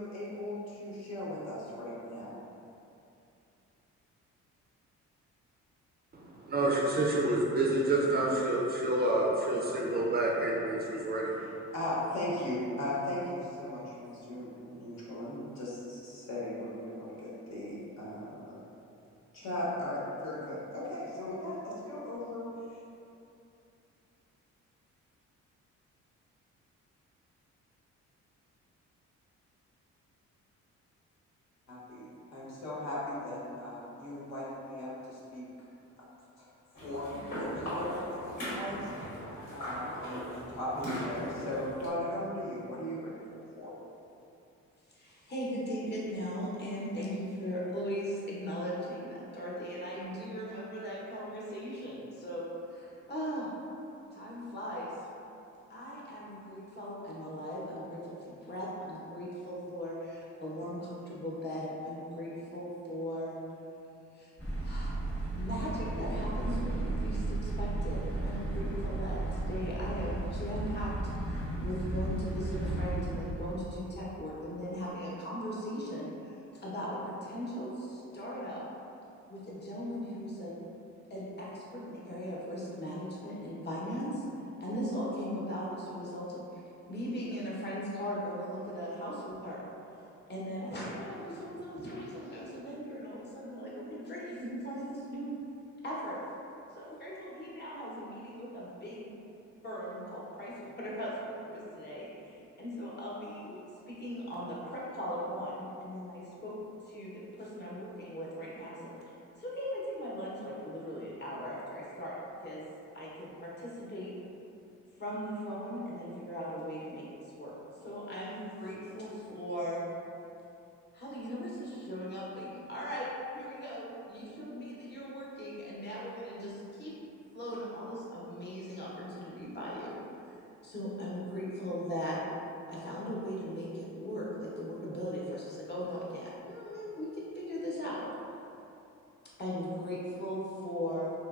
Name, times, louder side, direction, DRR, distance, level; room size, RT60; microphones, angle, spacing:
voice 1, 0.0-2.4 11.4-18.6 19.3-22.8 31.7-35.4 36.4-36.5 36.8-38.9 39.5-43.1 43.5-43.7, left 1 dB, 60° left, -7 dB, 1.0 m, -38 dB
voice 2, 6.1-11.5, right 2 dB, 35° right, -2 dB, 0.4 m, -28 dB
sound 1, 36.7-41.9, equal, 80° left, 1.2 m, -39 dB
voice 3, 44.9-53.5 54.1-55.2 55.7-63.4 64.1-64.3 64.6-65.0 65.3-70.9 71.2-76.3 76.6-78.6 79.3-80.5 81.1-84.2 84.6-86.6 86.9-89.6 90.3-95.4 95.8-96.2 96.7-99.2 99.6-103.6 103.9-106.5 106.9-108.8 109.4-112.1 112.4-112.6 112.9-114.1 115.0-117.5 117.8-119.9 120.9-126.9 127.3-130.0 130.2-130.4 130.6-132.2 132.7-138.1 139.4-141.1, equal, 35° left, -6 dB, 0.9 m, -38 dB
sound 2, 64.4-73.6, right 2 dB, 5° left, 0.8 m, -34 dB
3.1 x 3.0 x 2.4 m, 2.7 s
cardioid pair, 90°, 30 cm